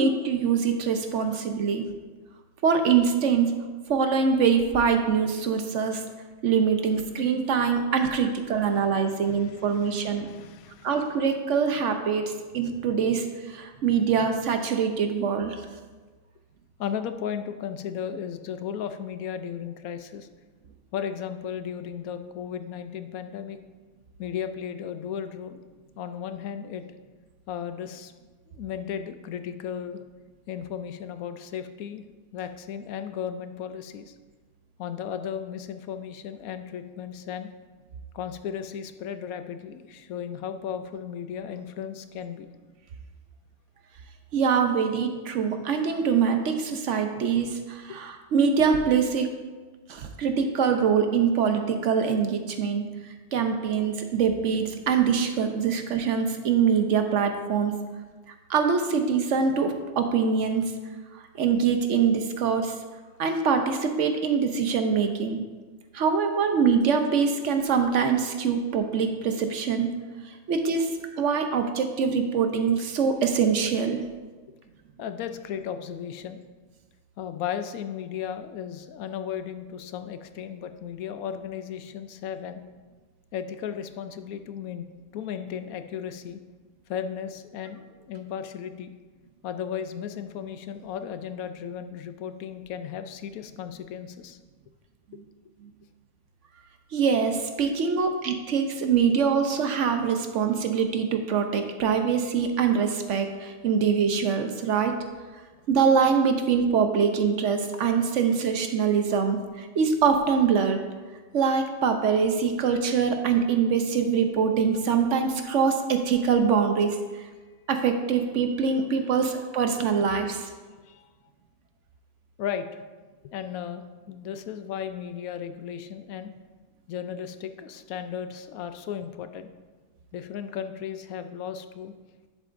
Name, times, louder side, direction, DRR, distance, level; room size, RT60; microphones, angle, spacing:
voice 1, 0.0-1.9 2.6-3.5 3.9-6.0 6.4-10.3 10.8-12.2 12.5-15.6 44.3-49.3 49.9-52.8 53.3-57.7 58.5-60.7 61.1-62.7 63.2-65.4 65.9-69.9 70.5-74.0 95.1-95.2 96.9-104.9 105.7-110.8 111.3-117.0 117.7-120.4, right 6 dB, 65° right, 6 dB, 1.0 m, -24 dB
voice 2, 9.3-10.9 16.8-20.3 20.9-23.6 24.2-25.6 26.0-26.8 27.5-28.1 28.5-30.0 30.5-32.0 32.3-34.1 34.8-37.5 38.1-42.5 47.9-48.0 75.0-76.4 77.2-82.6 83.3-84.9 85.1-86.4 86.9-88.9 89.4-94.4 95.1-95.2 120.8-121.1 122.4-122.8 123.2-126.3 126.9-129.5 130.1-131.9, left 8 dB, 80° left, 9 dB, 1.0 m, -35 dB
11.0 x 7.4 x 2.6 m, 1.3 s
omnidirectional pair, 1.5 m